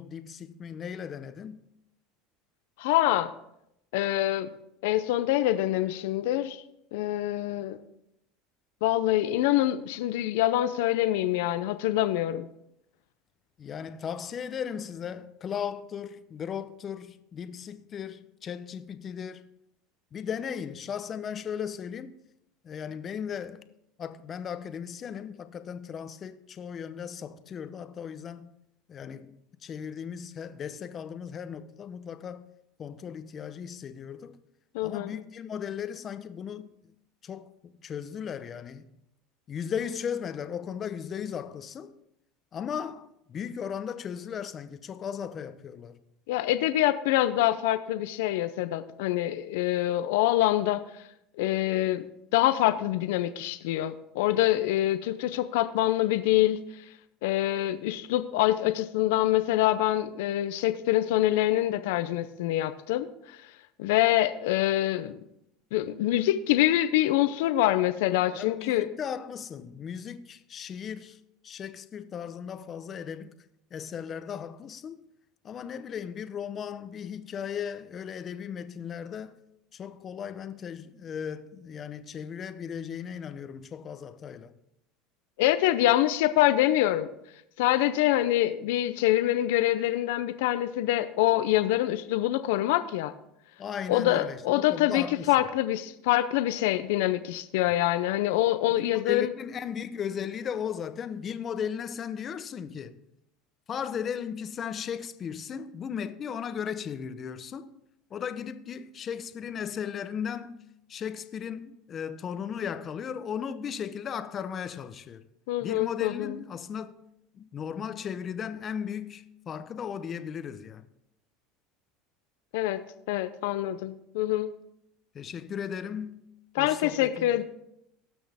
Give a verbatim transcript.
DeepSeek mi? Neyle denedin? Ha, e, en son neyle denemişimdir? E, vallahi inanın şimdi yalan söylemeyeyim yani hatırlamıyorum. Yani tavsiye ederim size. Cloud'tur, Grok'tur, DeepSeek'tir, ChatGPT'dir. Bir deneyin. Şahsen ben şöyle söyleyeyim. E, Yani benim de ak- ben de akademisyenim. Hakikaten Translate çoğu yönde sapıtıyordu. Hatta o yüzden yani çevirdiğimiz, he- destek aldığımız her noktada mutlaka kontrol ihtiyacı hissediyorduk. Hı Ama hı. büyük dil modelleri sanki bunu çok çözdüler yani. Yüzde yüz çözmediler. O konuda yüzde yüz haklısın. Ama büyük oranda çözdüler sanki. Çok az hata yapıyorlar. Ya edebiyat biraz daha farklı bir şey ya Sedat. Hani e, o alanda e, daha farklı bir dinamik işliyor. Orada e, Türkçe çok katmanlı bir dil. E, üslup a- açısından mesela ben e, Shakespeare'in sonelerinin de tercümesini yaptım. Ve e, müzik gibi bir, bir unsur var mesela. Ya müzikte Çünkü haklısın. Müzik, şiir, Shakespeare tarzında fazla edebi eserlerde haklısın. Ama ne bileyim bir roman, bir hikaye öyle edebi metinlerde çok kolay ben tec- e, yani çevirebileceğine inanıyorum çok az hatayla. evet evet yanlış yapar demiyorum. Sadece hani bir çevirmenin görevlerinden bir tanesi de o yazarın üslubunu korumak ya. O Aynen öyle da işte. o O da konuda tabii ki haklısın. farklı bir farklı bir şey dinamik işliyor yani. Hani o o Dil yazarın modelinin en büyük özelliği de o zaten. Dil modeline sen diyorsun ki farz edelim ki sen Shakespeare'sin. Bu metni ona göre çevir diyorsun. O da gidip Shakespeare'in eserlerinden Shakespeare'in e, tonunu yakalıyor. Onu bir şekilde aktarmaya çalışıyor. hı Dil hı hı. Hı. modelinin aslında normal çeviriden en büyük farkı da o diyebiliriz yani. Evet evet anladım. Hı hı. Teşekkür ederim. Hoş Ben teşekkür sohbetin ederim.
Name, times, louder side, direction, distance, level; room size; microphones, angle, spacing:
voice 1, 0.0-1.6 13.6-19.5 20.1-22.2 22.6-23.6 24.0-28.5 28.9-32.5 32.8-34.4 34.8-36.7 37.2-38.9 39.5-41.9 42.5-46.0 68.3-73.5 73.7-75.0 75.4-79.4 79.7-84.6 93.6-95.4 98.8-103.0 103.7-107.7 108.1-110.6 110.9-115.3 115.6-117.0 117.3-120.9 125.1-126.3 126.6-127.4, left 7 dB, 35° left, 0.7 m, -36 dB
voice 2, 2.8-3.3 3.9-4.5 4.8-6.6 6.9-7.8 8.8-12.5 34.7-35.1 46.3-51.0 51.4-52.1 52.3-56.9 57.2-65.2 65.7-68.9 85.4-87.1 87.6-93.1 93.9-99.3 115.5-116.3 122.5-122.8 123.1-124.5 126.6-127.4, left 14 dB, 80° left, 0.5 m, -25 dB
18.5 x 6.2 x 3.5 m
supercardioid pair, 115°, 0 cm